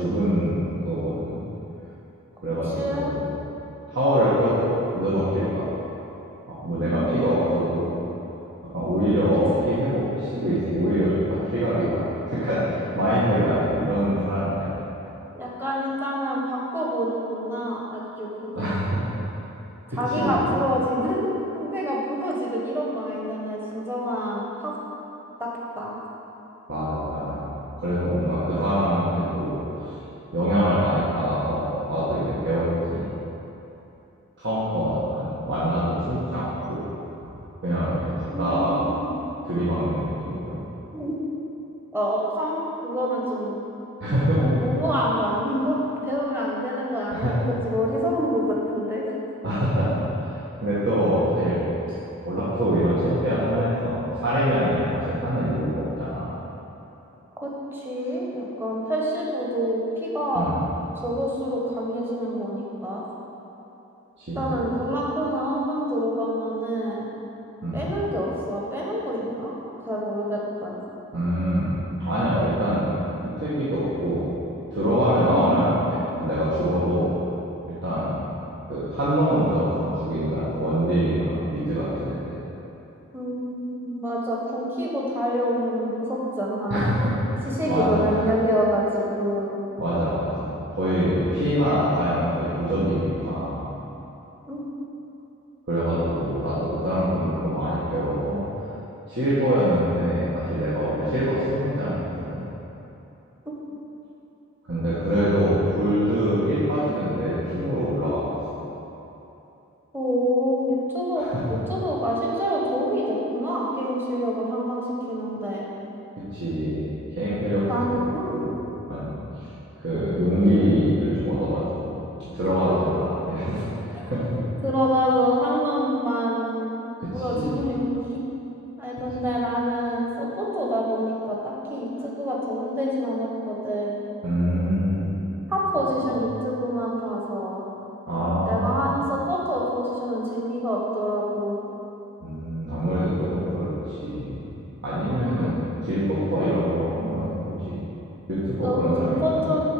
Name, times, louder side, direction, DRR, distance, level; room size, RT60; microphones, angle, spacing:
voice 1, 0.0-1.4 2.4-3.2 3.9-5.6 6.5-7.9 8.6-14.8 15.6-15.7 18.5-19.1 19.9-20.5 26.7-27.5 27.8-29.6 30.3-33.1 34.4-36.8 37.6-38.8 39.4-40.6 44.0-44.6 47.1-47.4 49.4-50.3 50.6-51.7 52.2-56.3 60.3-60.6 64.2-64.6 67.6-67.9 71.1-72.9 73.4-74.3 74.7-77.1 77.8-78.1 78.7-82.4 86.7-88.0 89.8-93.6 95.7-98.4 99.1-102.5 104.7-108.6 111.2-111.4 116.3-116.8 117.2-118.0 118.3-118.5 118.9-119.1 119.8-122.0 122.3-123.7 124.0-124.4 127.0-127.6 134.2-135.1 136.0-136.2 138.1-138.9 142.2-144.4 144.8-147.8 148.3-149.6, equal, 55° right, -11 dB, 1.6 m, -24 dB
voice 2, 2.7-3.1 6.8-7.5 15.3-19.0 19.9-24.7 25.4-26.0 38.3-39.1 40.9-41.2 41.9-43.5 44.4-45.8 46.1-49.0 57.4-60.5 61.0-63.0 64.3-67.1 67.7-69.5 69.8-70.8 75.3-75.6 83.1-87.0 87.6-89.6 94.5-94.7 109.9-115.7 117.7-118.4 122.7-122.9 124.6-126.8 127.1-128.2 128.8-134.0 135.5-137.7 138.1-141.7 145.2-145.6 148.6-149.6, equal, 10° right, -4 dB, 1.2 m, -27 dB
8.0 x 4.3 x 6.7 m, 2.9 s
head